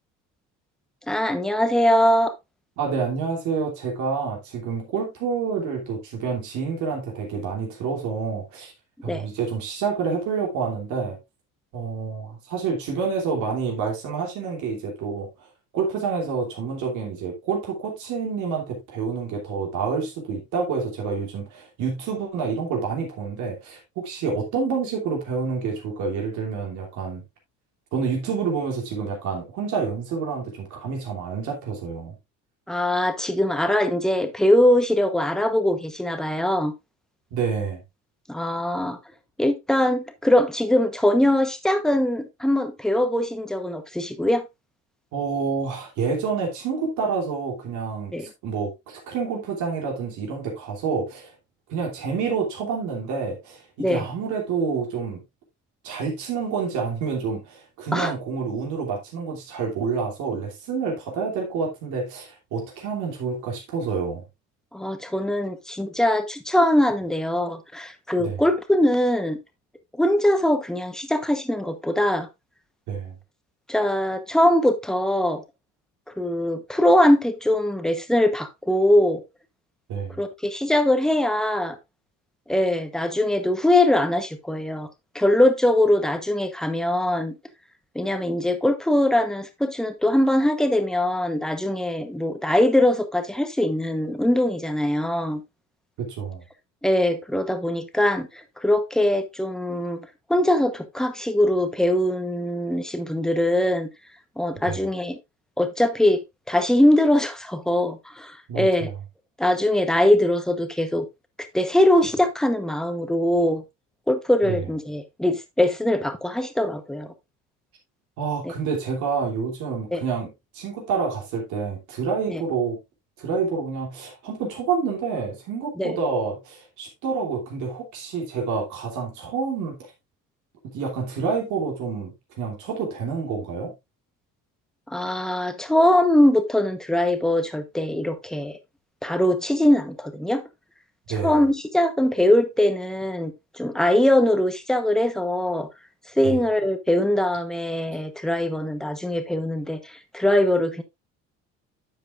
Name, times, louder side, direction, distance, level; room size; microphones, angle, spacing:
voice 1, 1.1-2.3 9.0-9.3 32.7-36.7 38.3-39.0 39.4-44.4 48.1-48.3 53.8-54.0 57.9-58.1 64.7-69.4 70.0-72.3 73.7-75.4 76.2-79.2 80.2-81.8 82.5-84.9 85.1-87.3 87.9-95.4 96.8-100.0 100.3-103.9 104.4-105.2 105.6-106.2 106.5-108.9 109.4-111.0 111.5-113.6 114.1-117.1 118.4-118.5 119.9-120.0 122.3-122.4 125.8-126.0 134.9-138.5 139.0-140.4 141.1-145.7 146.2-150.8, left 1 dB, ahead, 1.0 m, -22 dB
voice 2, 2.8-8.7 9.0-11.2 11.7-27.2 27.9-32.2 37.3-37.8 45.1-51.3 51.7-55.2 55.8-64.2 68.2-68.4 72.9-73.2 79.9-80.2 96.0-96.4 104.7-104.8 108.5-108.9 114.4-114.6 118.2-122.8 123.2-129.8 130.7-133.7 141.1-141.4 146.2-146.4, right 5 dB, 70° right, 3.0 m, -28 dB
10.0 x 7.6 x 2.5 m
cardioid pair, 160°, 31 cm